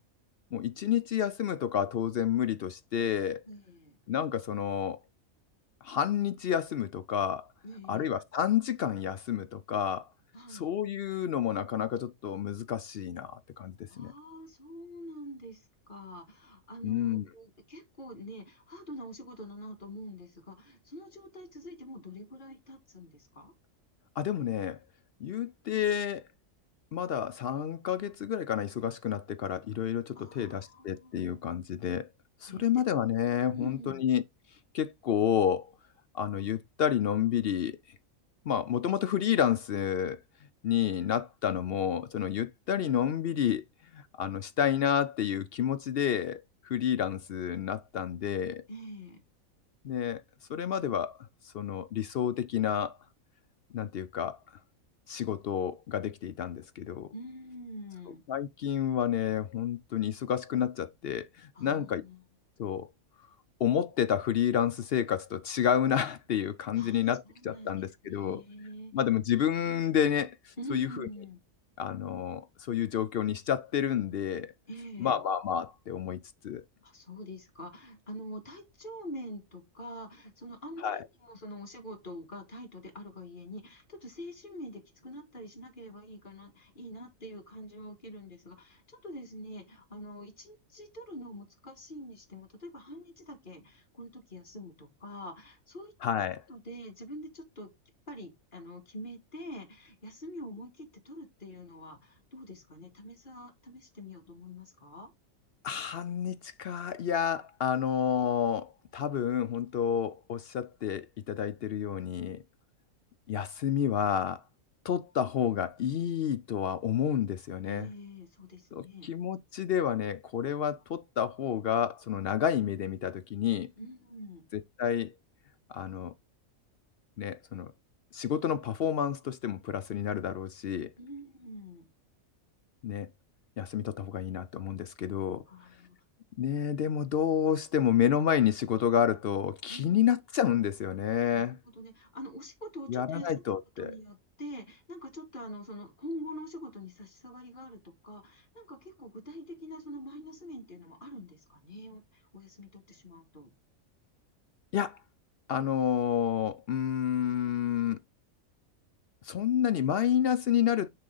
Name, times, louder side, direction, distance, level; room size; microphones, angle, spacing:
voice 1, 0.5-3.4 4.1-5.0 5.8-7.5 7.9-10.1 10.5-14.1 16.8-17.2 24.2-24.8 25.2-26.3 26.9-32.1 32.4-34.2 34.7-35.7 36.1-37.8 38.5-40.2 40.6-43.6 43.9-48.6 49.8-50.2 50.5-51.2 51.4-53.0 53.7-54.4 55.1-57.1 58.3-62.0 62.6-62.9 63.6-68.4 68.9-71.1 71.8-74.5 75.0-76.2 76.4-76.6 80.8-81.0 96.0-96.4 105.6-112.4 113.3-114.4 114.8-117.9 118.7-123.7 124.5-125.1 125.7-126.1 127.2-127.7 128.1-130.9 132.8-133.1 133.6-135.4 136.4-141.6 142.9-143.9 154.7-155.0 155.5-158.0 159.2-160.9, left 9 dB, 65° left, 0.6 m, -29 dB
voice 2, 3.5-4.0 7.6-8.2 10.3-10.7 13.9-23.5 30.1-31.5 32.5-32.8 33.5-34.1 48.7-49.2 57.1-58.2 61.5-62.2 66.8-68.9 70.6-71.4 74.7-75.2 76.8-95.9 96.5-97.7 98.1-105.1 117.6-119.1 123.8-124.5 131.0-131.9 135.5-136.0 139.7-140.2 141.3-143.3 143.8-153.5, equal, 35° left, 2.3 m, -45 dB
9.6 x 3.7 x 3.9 m
omnidirectional pair, 1.4 m